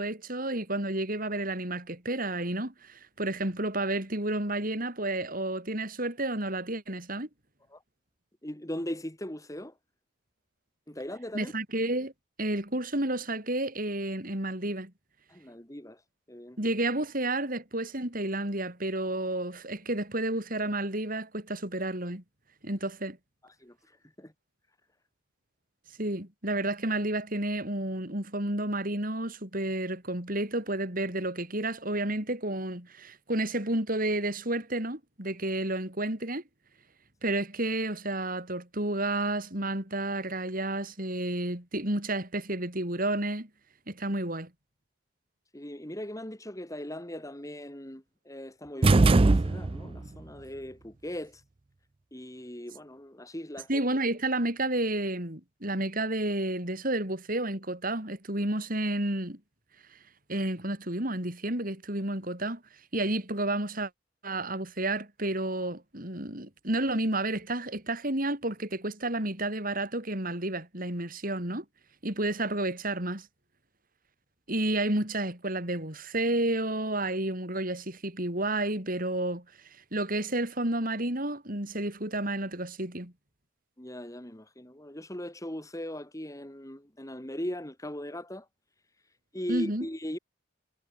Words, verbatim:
hecho y cuando llegue va a ver el animal que espera y no. Por ejemplo, para ver tiburón ballena, pues o tienes suerte o no la tienes, ¿sabes? ¿Y dónde hiciste buceo? ¿En Tailandia Me también? saqué, el curso me lo saqué en, en Maldivas. Ah, en Maldivas, qué bien. Llegué a bucear después en Tailandia, pero uf, es que después de bucear a Maldivas cuesta superarlo, ¿eh? Entonces, Imagino. sí, la verdad es que Maldivas tiene un, un fondo marino súper completo, puedes ver de lo que quieras, obviamente con, con ese punto de, de suerte, ¿no? De que lo encuentres, pero es que, o sea, tortugas, mantas, rayas, eh, ti- muchas especies de tiburones, está muy guay. Sí, y mira que me han dicho que Tailandia también eh, está muy bien para vacacionar, ¿no? La zona de Phuket y, bueno, unas islas Sí, que... bueno, ahí está la meca de la meca de, de eso del buceo en Koh Tao. Estuvimos en, en cuando estuvimos en diciembre, estuvimos en Koh Tao y allí probamos a, a- a bucear, pero mm, no es lo mismo. A ver, está, está genial porque te cuesta la mitad de barato que en Maldivas, la inmersión, ¿no? Y puedes aprovechar más. Y hay muchas escuelas de buceo, hay un rollo así hippie guay, pero lo que es el fondo marino mm, se disfruta más en otros sitios. Ya, ya me imagino. Bueno, yo solo he hecho buceo aquí en, en Almería, en el Cabo de Gata, y, Ujú. y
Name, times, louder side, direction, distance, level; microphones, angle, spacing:
voice 1, 0.0-7.3 11.3-12.1 12.4-14.9 16.6-22.2 22.6-23.2 26.0-36.4 37.2-43.5 43.9-44.5 53.7-59.4 60.3-62.6 62.9-63.9 64.2-71.6 72.0-73.3 74.5-79.4 79.9-83.1 89.5-89.9, right 1 dB, 45° right, 5.4 m, -31 dB
voice 2, 8.4-9.8 10.9-11.5 15.3-16.0 16.3-16.6 23.4-24.3 45.5-51.4 52.1-53.8 83.8-88.5 89.3-90.2, left 1 dB, 15° left, 2.6 m, -39 dB
sound 1, 48.8-50.1, right 2 dB, 30° right, 0.5 m, -21 dB
head